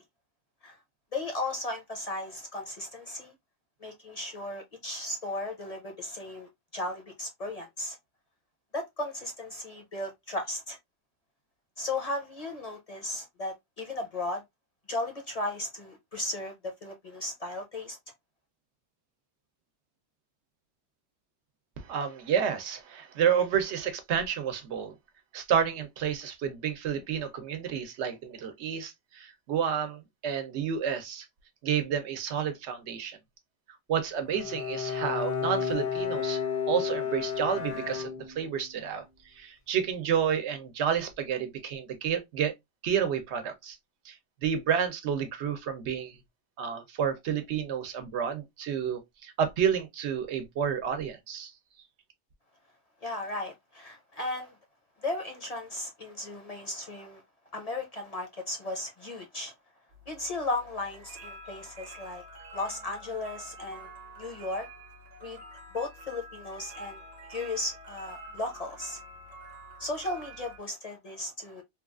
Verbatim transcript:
They also emphasized consistency, making sure each store delivered the same Jollibee experience. That consistency built trust. So, have you noticed that even abroad, Jollibee tries to preserve the Filipino style taste? Um, yes, their overseas expansion was bold, starting in places with big Filipino communities like the Middle East, Guam, and the U S gave them a solid foundation. What's amazing is how non-Filipinos also embraced Jollibee because of the flavor stood out. Chicken Joy and Jolly Spaghetti became the get, get, getaway products. The brand slowly grew from being uh, for Filipinos abroad to appealing to a broader audience. Yeah, right. And their entrance into mainstream American markets was huge. You'd see long lines in places like Los Angeles and New York with both Filipinos and curious uh, locals. Social media boosted this to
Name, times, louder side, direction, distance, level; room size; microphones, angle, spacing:
voice 1, 1.1-3.3 3.8-8.0 8.7-10.8 11.8-14.4 14.9-18.0 53.0-54.6 55.0-57.2 57.5-59.5 60.1-62.2 62.5-63.9 64.2-64.7 65.2-65.4 65.7-67.0 67.3-69.0 69.8-71.6, left 2 dB, 40° left, 0.6 m, -35 dB
voice 2, 21.8-24.9 25.3-31.3 31.6-33.2 33.9-36.4 36.7-39.1 39.4-42.5 42.8-43.8 44.0-44.2 44.4-46.2 46.6-51.5, right 8 dB, 75° right, 0.9 m, -30 dB
Bowed string instrument, 34.3-38.7, left 7 dB, 70° left, 1.0 m, -32 dB
sound 1, 59.9-70.6, right 1 dB, 40° right, 0.8 m, -48 dB
3.0 x 2.3 x 2.3 m
omnidirectional pair, 1.2 m